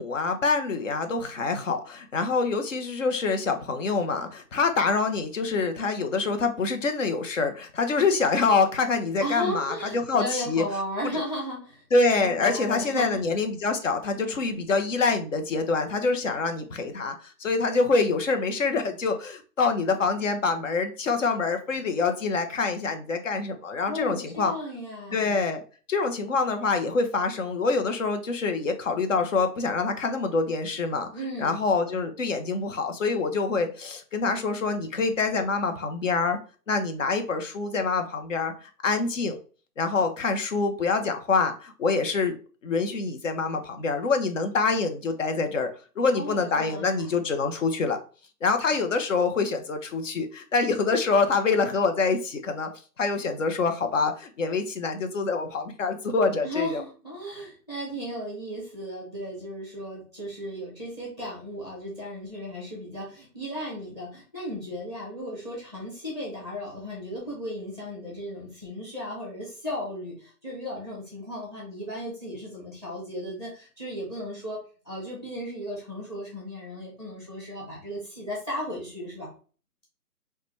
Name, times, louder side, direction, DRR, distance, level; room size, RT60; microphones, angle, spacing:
voice 1, 0.0-10.6 11.9-24.5 25.1-25.6 25.9-31.1 31.4-36.4 36.7-39.4 39.8-42.4 42.6-45.7 46.0-48.0 48.4-52.7 53.0-56.8, left 4 dB, 50° left, 6 dB, 0.9 m, -26 dB
voice 2, 9.2-13.2 23.8-25.4 31.1-31.6 46.1-47.2 56.4-74.6 74.8-79.3, equal, 15° left, -3 dB, 1.1 m, -35 dB
5.7 x 2.3 x 3.1 m, 0.38 s
hypercardioid pair, 160°, 48 cm